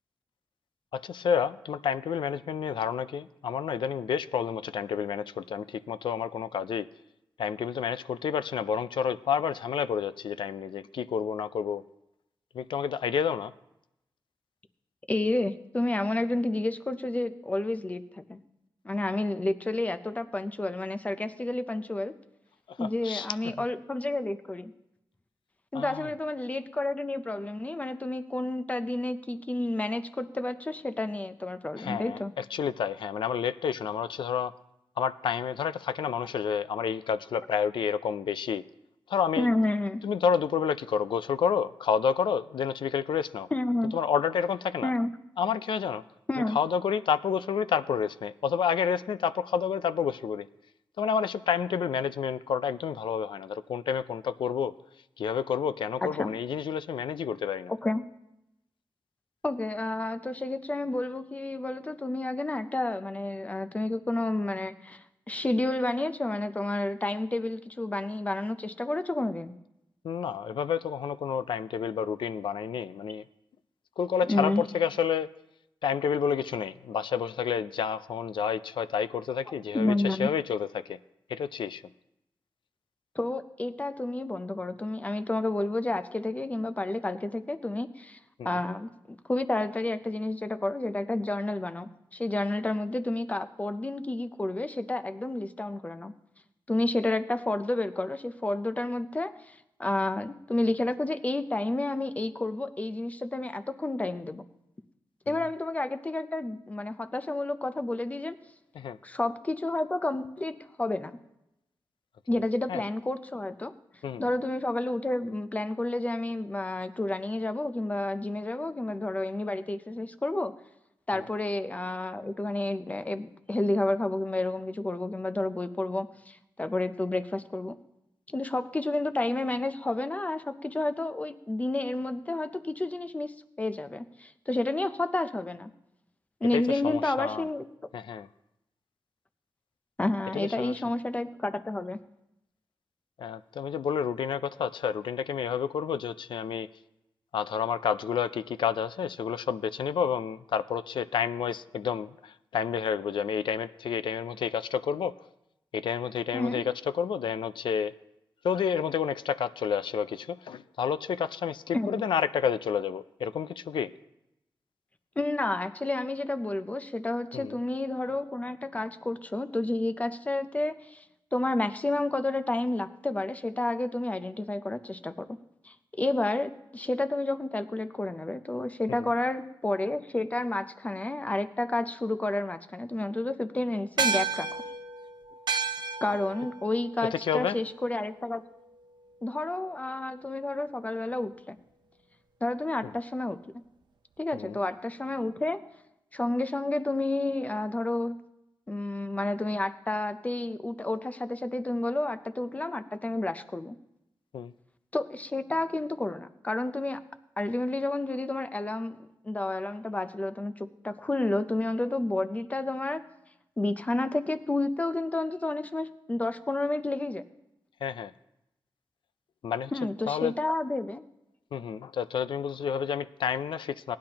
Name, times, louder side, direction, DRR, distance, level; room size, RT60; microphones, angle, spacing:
voice 1, 0.9-6.9 7.4-11.8 12.5-13.5 22.7-23.5 25.7-26.1 31.8-34.5 35.0-38.6 39.1-39.5 40.0-43.5 43.9-44.9 45.4-46.0 46.5-50.5 51.0-54.7 55.2-57.7 70.0-73.2 74.0-75.3 75.8-81.0 81.3-81.8 88.4-88.5 105.3-105.4 108.8-109.0 112.7-112.8 114.0-114.2 121.1-121.2 136.5-137.4 137.9-138.3 140.3-140.7 143.2-146.7 147.3-155.1 155.7-157.9 158.4-163.9 167.3-167.5 179.0-179.1 187.1-187.6 194.3-194.6 204.3-204.5 217.8-218.1 219.4-219.7 220.1-220.3 221.5-224.0, left 7 dB, 80° left, 15 dB, 0.3 m, -29 dB
voice 2, 15.1-18.4 18.8-22.1 22.8-24.7 25.7-32.3 39.4-40.0 43.5-44.0 44.8-45.1 46.3-46.6 56.0-56.3 57.7-58.0 59.4-69.5 74.3-74.6 79.7-80.3 83.2-88.2 88.4-96.1 96.7-104.4 105.3-108.4 109.0-111.1 112.3-113.7 114.2-120.5 121.1-127.7 128.3-135.7 136.4-137.7 140.0-142.0 156.3-156.6 161.7-162.0 165.2-171.0 171.3-175.4 175.6-184.6 186.0-188.4 189.2-191.6 192.4-193.4 194.2-195.6 196.1-198.2 198.7-203.8 204.9-207.0 207.4-213.0 213.6-217.2 219.7-221.0, left 2 dB, 20° left, 10 dB, 0.5 m, -30 dB
sound 1, 184.0-188.7, right 5 dB, 65° right, 0.6 m, -33 dB
18.0 x 10.5 x 2.9 m, 0.85 s
wide cardioid pair, 170°, 8 cm